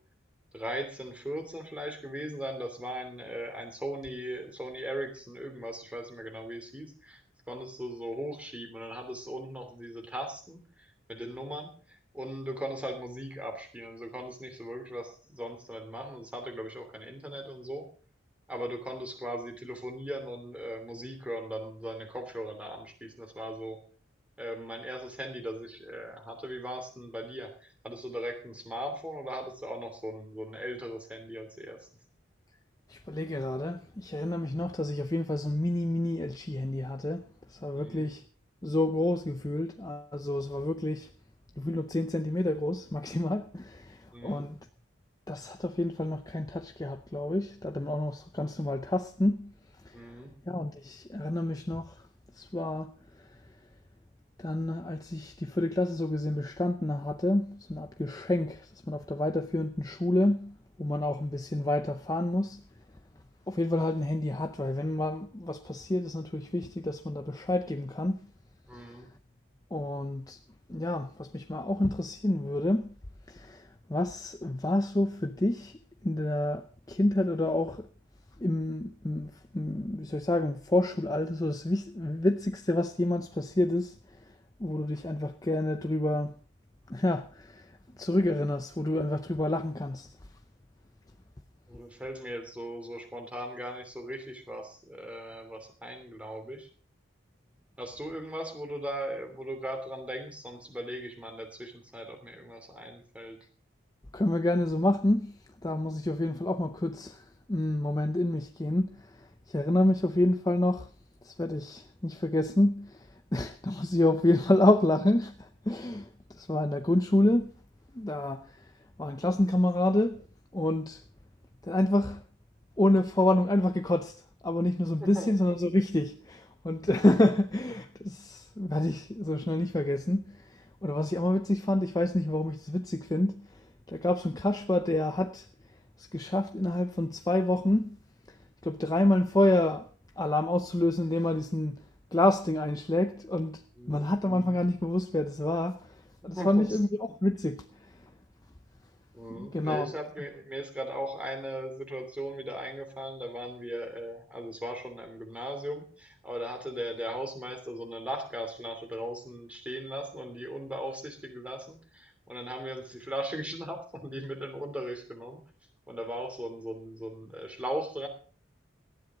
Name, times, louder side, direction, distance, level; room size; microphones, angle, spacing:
voice 1, 0.5-7.2 7.5-10.6 11.1-17.9 18.5-23.8 24.4-31.9 37.7-38.1 44.1-44.5 49.9-50.3 68.7-69.1 91.7-96.7 97.8-103.4 125.0-125.3 127.2-127.3 143.8-144.1 146.3-146.8 149.1-165.4 165.9-168.1, equal, 5° right, 3.0 m, -38 dB
voice 2, 32.9-37.2 37.5-38.2 38.6-41.1 41.6-44.6 45.3-49.5 49.8-50.2 50.5-52.0 52.3-53.4 54.4-62.6 63.5-68.2 68.7-69.0 69.7-70.4 70.7-73.0 73.3-77.9 78.4-84.2 84.6-86.3 86.9-90.2 104.1-110.9 111.2-116.1 116.4-117.5 117.9-118.7 119.0-120.2 120.5-121.0 121.6-122.2 122.8-135.5 136.0-138.0 138.3-138.4 138.6-139.9 140.2-141.8 142.1-148.1 149.3-149.9, left 1 dB, 20° left, 0.6 m, -28 dB
18.0 x 12.5 x 3.8 m
head